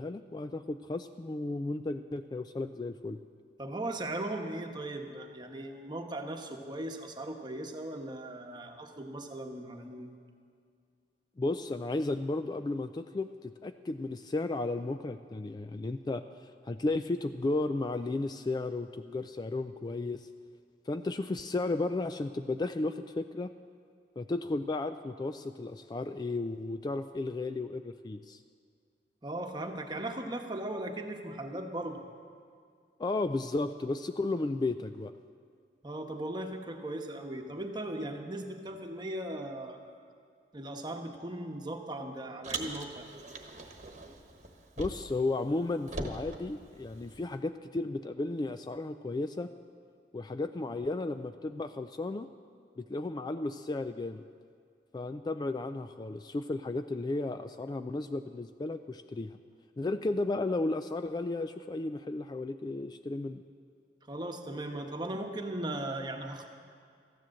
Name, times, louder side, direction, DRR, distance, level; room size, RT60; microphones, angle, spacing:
voice 1, 0.0-3.2 11.4-20.3 20.9-23.5 24.2-28.4 33.0-35.1 44.8-49.5 50.1-52.3 52.8-54.2 54.9-59.4 59.8-63.4, left 2 dB, 25° left, 9 dB, 0.3 m, -34 dB
voice 2, 3.6-10.1 29.2-32.0 35.8-40.0 40.5-43.1 64.1-66.5, right 1 dB, 25° right, 4 dB, 1.1 m, -38 dB
Car, 42.4-45.3 45.5-47.3, right 2 dB, 40° right, 1.2 m, -42 dB
14.0 x 10.5 x 7.6 m, 2.2 s
head